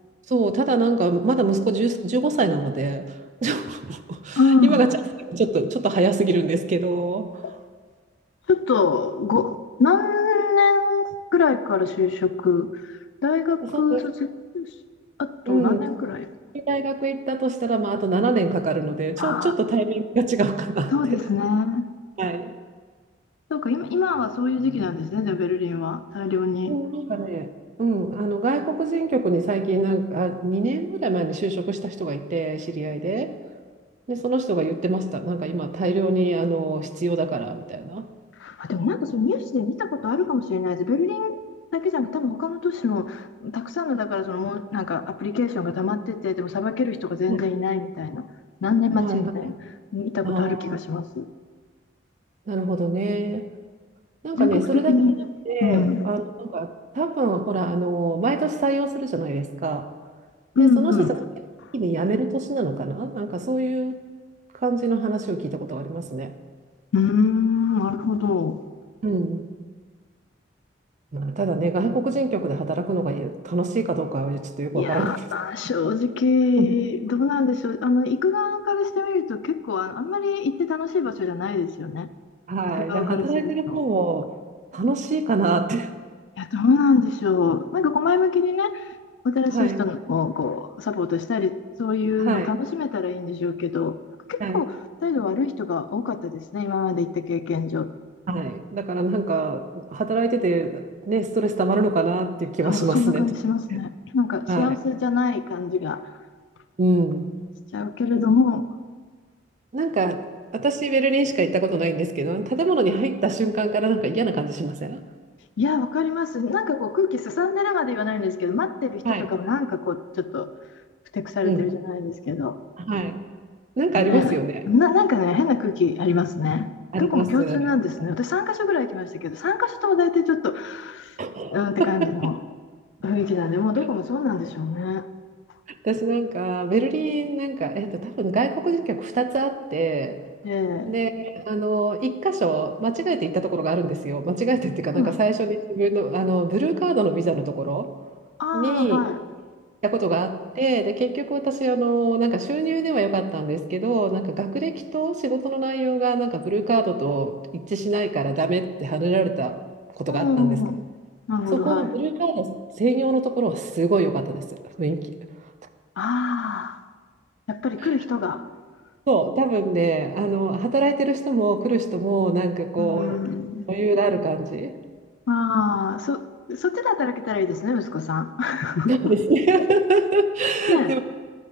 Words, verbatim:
そう、ただなんか、まだ息子じゅうじゅうごさいなので、うん。今がチャンスちょっと、ちょっと早すぎるんですけど、ちょっと、ご、何年ぐらいから就職、大そうです。学卒業、あと何年うん。くらい？大学行ったとしたら、まあ、あとななねんかかるので、ちょ、ちょっとタイミングが違うかなって。そうですね。はい。そうか、今、今はそういう時期なんですね、じゃあベルリンは。大量に。なんかね、うん、あの外国人局に最近なんかにねんぐらい前に就職した人がいて、知り合いで。で、その人が言ってました。なんか今大量にあの必要だからみたいな。あ、でもなんかそのニュースで見たことあるかもしれないです。ベルリンだけじゃなくて、多分他の都市もたくさんの、だからそのもうなんかアプリケーションが溜まってて、でもさばける人が全然いないみたいな、何年待ちみたいな、はい。見たことある気がします。なるほどね。なんかね、全国それだけじゃな的に。くて、あうん。の、なんか、多分、ほら、あの、毎年採用するじゃないですか。うで、その人たちがんうん。一気に辞める年なのかな、なんかそういう感じの話を聞いたことがありますね。うーん、なるほど。うん。まあ、ただね、外国人局で働くのが楽しいかどうかはちょっとよくいやわからないです。ー、正うん。直、どうなんでしょう。あの、行く側からしてみると結構あ、あんまり行って楽しい場所じゃないですよね。行くはい。で、側からすると。働いてる方も楽しいかなって。いや、どうなんでしょう。なんかこう前向きにね、新しい人はい。をこうサポートしたり、そういうのをはい。楽しめたらいいんでしょうけど、結構はい。態度悪い人が多かったですね、今まで行った経験上。はい。だからなんか、働いてて、ね、ストレス溜まるのかなっていう気はそう、しますね。そんな感じしますね。なんか幸せはじゃない感じがい。うん。しちゃうけれども、なんか、私、ベルリンしか行ったことないんですけど、建物に入った瞬間からなんか嫌な感じしません？いや、わかります。なんかこう空気すさんでるまで言わないんですけど、待ってる人とかもはい。なんかこう、ちょっとふてくされてるじゃうん。ないですけど、はい。なんかありますよね、ね。な、なんかね、変な空気ありますね。どこもあります。共通なんですね。私さんかしょぐらい行きましたけど、さんかしょとも大体ちょっと、うんって感じの雰囲気なんで、もうどこもそうなんでしょうね。私なんか、ベルリンなんか、えっと、多分外国人客ふたつあって、ええ。で、あの、いっ箇所間違えて行ったところがあるんですよ。間違えてっていうか、なんかうん。最初に自分の、あの、ブルーカードのビザのところああ、に行っはたことがあって、で、結局私、あの、なんか収入では良かったんですけど、なんか学歴と仕事の内容がなんかブルーカードと一致しないからダメって跳ねられたことい。うがあったんですけど、ん。なるほど、そこのブルーカはい。ード専用のところはすごい良かったです。雰囲気。ああ、やっぱり来る人が。そう、多分ね、あの、働いてる人も来る人も、なんかうこう、ん。余裕がある感じ。ああ、そ、そっちで働けたらいいですね、息子さん。そうですね。ねでもえ。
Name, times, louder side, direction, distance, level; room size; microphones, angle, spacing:
voice 1, 0.3-3.1 3.4-4.9 5.3-7.4 13.6-14.0 15.5-16.0 16.5-20.9 22.2-22.5 26.7-27.5 27.8-33.3 34.1-38.1 47.3-47.4 49.0-49.5 50.2-50.8 52.5-53.5 54.2-54.9 55.5-59.9 60.6-61.1 61.7-64.0 64.6-66.3 69.0-69.5 71.1-75.2 76.6-76.8 82.5-84.3 84.7-85.9 89.5-89.8 92.2-92.5 94.4-94.7 98.3-103.2 104.5-104.7 106.8-107.4 109.7-110.3 110.5-115.0 119.0-119.3 121.4-121.7 122.8-123.2 123.8-124.5 126.9-127.6 131.2-132.3 135.8-140.2 140.9-147.9 148.5-149.0 149.8-159.6 160.0-160.6 161.5-164.5 164.8-165.1 169.1-173.2 173.7-174.8 178.9-181.0, right 3 dB, 40° right, 0.4 m, -24 dB
voice 2, 4.4-4.9 7.4-7.6 8.5-12.7 13.2-14.3 14.5-14.7 15.2-16.3 19.2-19.5 20.9-21.8 23.5-26.8 38.4-41.4 41.7-48.2 48.6-49.5 49.9-51.3 54.3-55.2 55.6-56.1 60.6-61.2 66.9-68.6 74.7-82.1 82.8-83.8 86.4-88.8 89.2-94.0 94.3-94.7 95.0-97.9 102.7-106.0 107.7-108.7 115.6-120.5 121.1-122.6 123.9-124.4 124.7-126.7 127.0-131.1 131.5-132.4 133.0-135.1 140.4-141.0 144.9-145.2 148.4-149.2 160.1-160.8 161.3-161.9 166.0-166.8 167.5-168.5 172.8-173.7 175.3-176.2 176.5-179.1 180.7-180.9, left 5 dB, 80° left, 0.4 m, -23 dB
10.5 x 8.6 x 3.3 m
head